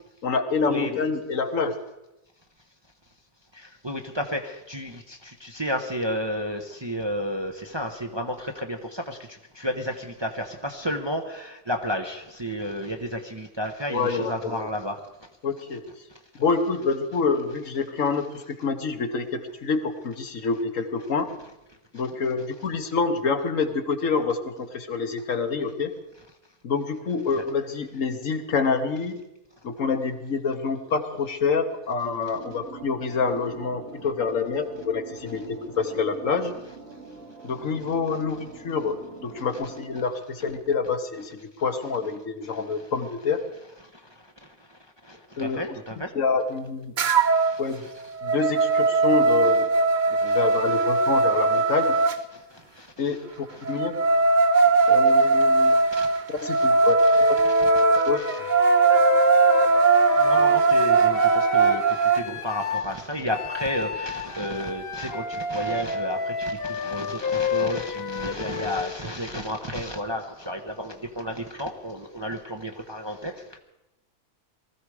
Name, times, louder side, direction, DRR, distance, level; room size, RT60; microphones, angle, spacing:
voice 1, 0.2-1.8 13.9-14.7 15.4-15.8 16.4-21.3 21.9-25.9 26.6-29.2 29.6-35.4 35.8-36.5 37.4-39.0 39.2-43.4 45.4-45.6 46.1-46.9 47.6-47.8 48.2-49.7 50.1-52.0 53.0-54.0 54.9-55.8 56.4-57.0 58.0-58.2, left 5 dB, 65° left, 7 dB, 1.5 m, -27 dB
voice 2, 3.5-15.0 22.1-22.2 27.3-27.4 42.5-42.6 43.9-46.1 47.2-47.6 50.2-50.4 52.3-53.2 53.5-53.6 54.6-55.3 55.6-56.6 57.0-58.3 59.9-73.6, equal, 20° right, 3 dB, 0.9 m, -32 dB
sound 1, 32.4-40.1, right 4 dB, 75° right, 3.6 m, -44 dB
sound 2, 47.0-47.6 48.0-52.2 53.7-62.2, right 3 dB, 50° right, 0.6 m, -20 dB
Wind instrument woodwind instrument, 57.1-62.9 63.3-68.9, left 4 dB, 40° left, 1.6 m, -29 dB
19.5 x 14.5 x 4.9 m, 0.95 s
omnidirectional pair, 1.5 m